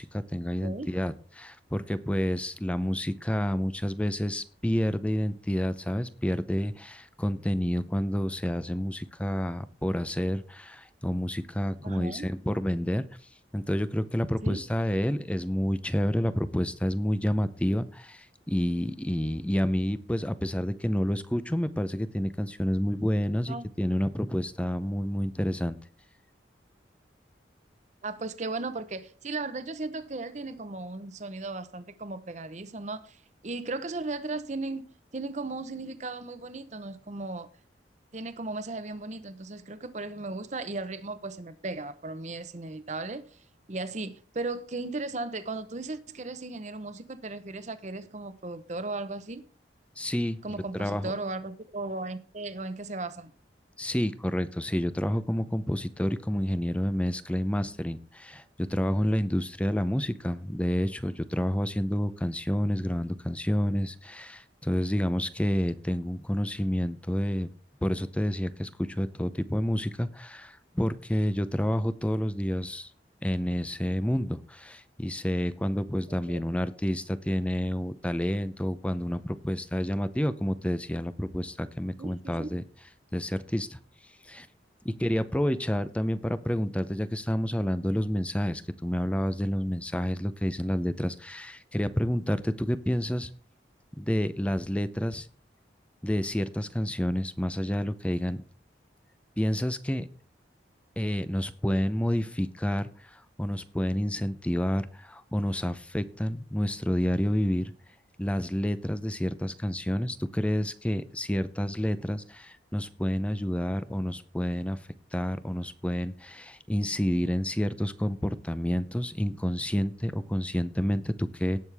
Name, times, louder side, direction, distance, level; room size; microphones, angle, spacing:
voice 1, 0.0-13.1 13.5-25.8 50.0-50.4 50.8-51.1 53.8-67.5 67.8-72.9 73.2-82.6 83.1-83.8 84.2-84.5 84.8-93.3 94.0-95.3 96.0-98.4 99.4-100.1 101.0-107.7 108.2-121.6, equal, 5° left, 0.5 m, -29 dB
voice 2, 11.8-12.3 14.4-14.6 23.5-23.6 28.0-37.5 38.1-43.3 43.7-49.4 50.4-53.3 76.3-76.4 82.0-82.5, right 3 dB, 40° right, 0.9 m, -36 dB
18.0 x 6.4 x 3.4 m
head